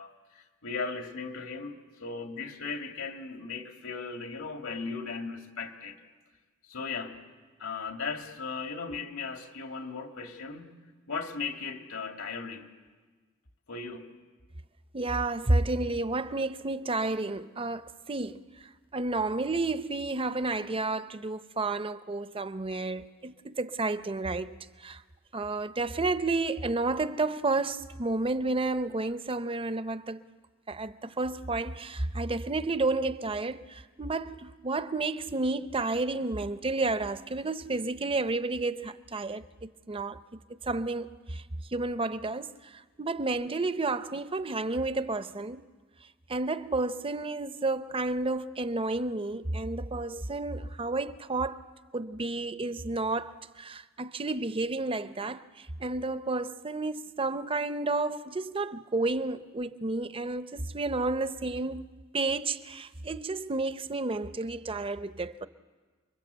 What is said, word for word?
we are listening to him. So this way we can make feel you know valued and respected. So yeah, uh, that's uh, you know made me ask you one more question. What's make it uh, tiring for you? Yeah, certainly. What makes me tiring? Uh, see, uh, normally if we have an idea to do fun or go somewhere, it's, it's exciting, right? Uh, definitely not at the first moment when I am going somewhere and about the at the first point, I definitely don't get tired. But what makes me tiring mentally, I would ask you, because physically everybody gets ha- tired. It's not. It's, it's something human body does. But mentally, if you ask me, if I'm hanging with a person and that person is uh, kind of annoying me, and the person how I thought would be is not actually behaving like that, and the person is some kind of just not going with me, and just we are not on the same page, it just makes me mentally tired with that person.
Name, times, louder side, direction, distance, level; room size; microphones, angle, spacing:
voice 1, 0.0-6.0 6.7-7.2 7.6-10.7 11.1-12.7 13.7-14.1, left 4 dB, 80° left, 2.4 m, -37 dB
voice 2, 14.9-18.5 18.9-25.0 25.3-30.2 30.7-40.2 40.6-41.4 41.7-45.6 46.3-51.6 51.9-61.9 62.1-65.5, right 2 dB, 25° right, 0.7 m, -31 dB
30.0 x 22.5 x 8.1 m
head